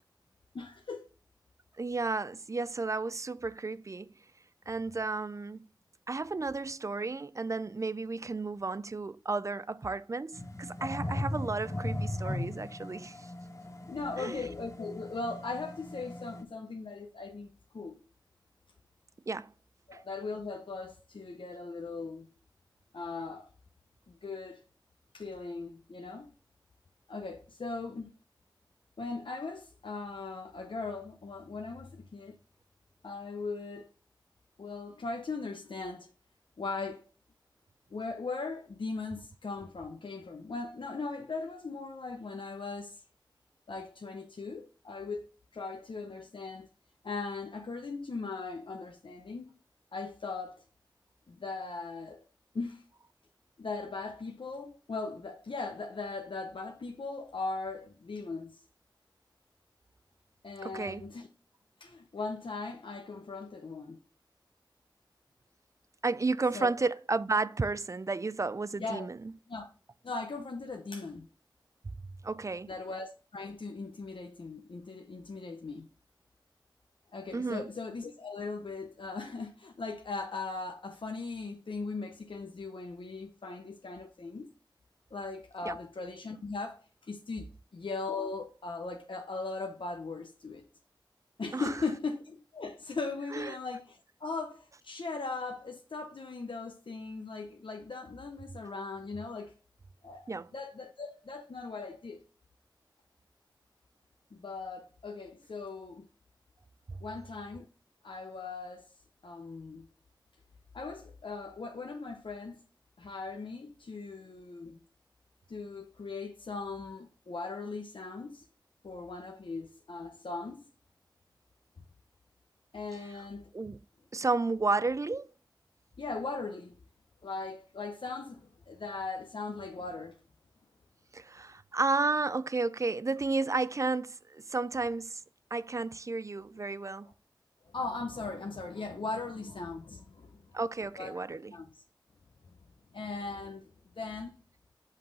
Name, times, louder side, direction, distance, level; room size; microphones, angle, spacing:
voice 1, 0.5-1.0 13.6-18.0 19.9-22.3 22.9-23.5 24.1-24.6 25.1-26.3 27.1-28.1 29.0-32.4 33.0-33.9 34.6-36.1 36.6-37.0 37.9-43.0 43.7-45.3 45.5-46.7 47.0-49.5 49.9-50.6 51.3-52.2 52.5-52.8 53.6-58.6 60.4-61.3 61.8-64.0 66.5-66.9 68.8-69.1 69.5-69.7 70.0-71.3 72.7-75.9 77.1-84.5 85.1-90.6 91.4-99.5 100.0-102.2 104.3-106.1 107.0-107.7 108.0-108.8 109.2-109.8 110.7-112.6 113.0-114.8 115.5-118.5 118.8-120.7 122.7-123.5 126.0-126.7 127.2-130.2 137.6-140.4 141.0-141.1 141.5-141.8 142.9-143.6 144.0-144.3, left 3 dB, 90° left, 0.7 m, -39 dB
voice 2, 1.8-4.1 4.7-5.6 6.1-13.3 14.2-14.4 19.3-19.5 60.7-61.0 66.0-69.3 72.2-72.7 77.3-77.7 85.7-85.8 91.5-91.7 93.3-93.6 100.3-100.5 123.5-123.8 124.1-125.3 131.1-135.2 135.5-137.1 140.5-141.5, right 3 dB, 40° right, 0.3 m, -32 dB
sound 1, 10.3-16.4, left 1 dB, 40° left, 0.9 m, -38 dB
5.4 x 5.4 x 3.9 m
wide cardioid pair, 70°, 8 cm